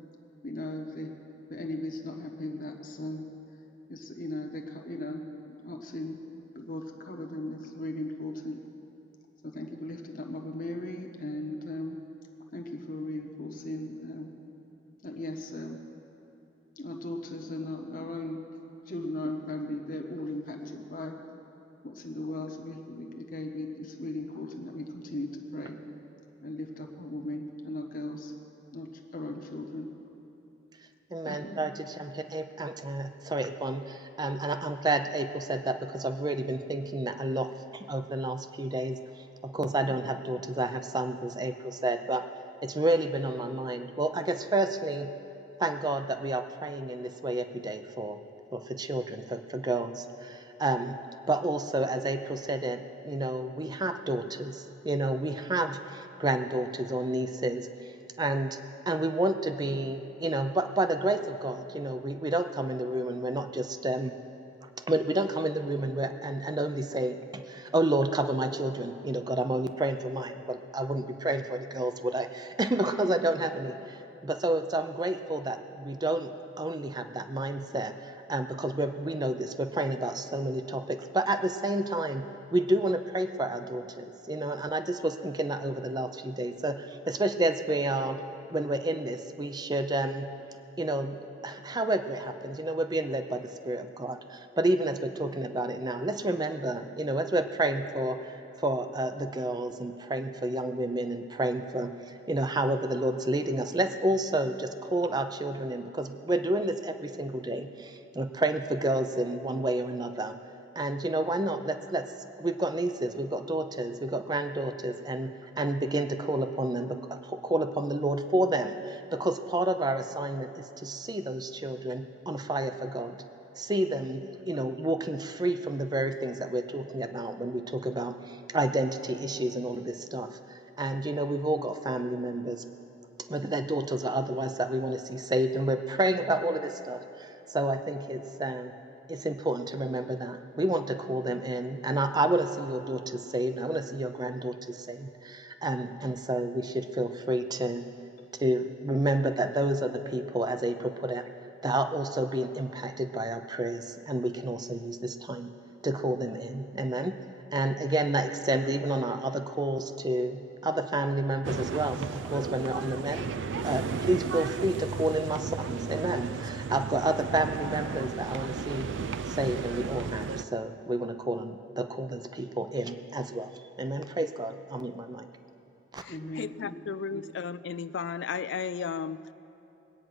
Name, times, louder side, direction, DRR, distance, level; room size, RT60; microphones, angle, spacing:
voice 1, 0.4-1.1 1.5-3.3 3.9-6.2 6.5-8.6 9.4-12.0 12.5-14.3 15.0-15.8 16.8-18.4 18.9-21.2 21.8-25.8 26.4-28.3 28.7-29.9 31.2-31.6 176.1-176.7 177.1-177.2, left 1 dB, 45° left, 1 dB, 1.2 m, -37 dB
voice 2, 31.1-39.0 39.4-42.2 42.6-45.1 45.6-48.2 48.5-51.0 51.3-57.7 58.2-58.6 58.9-64.2 64.6-88.2 88.5-90.3 90.8-110.3 110.8-112.1 112.4-123.2 123.6-132.6 133.3-138.7 139.1-147.8 148.4-151.3 151.6-155.5 155.8-157.1 157.5-163.2 163.6-168.9 169.2-175.3 175.9-176.0, right 1 dB, 20° right, 9 dB, 0.6 m, -30 dB
sound 1, 161.4-170.4, right 5 dB, 80° right, 0.4 m, -34 dB
voice 3, 176.0-179.3, left 6 dB, 70° left, 16 dB, 0.4 m, -34 dB
21.0 x 9.2 x 6.1 m, 2.9 s
head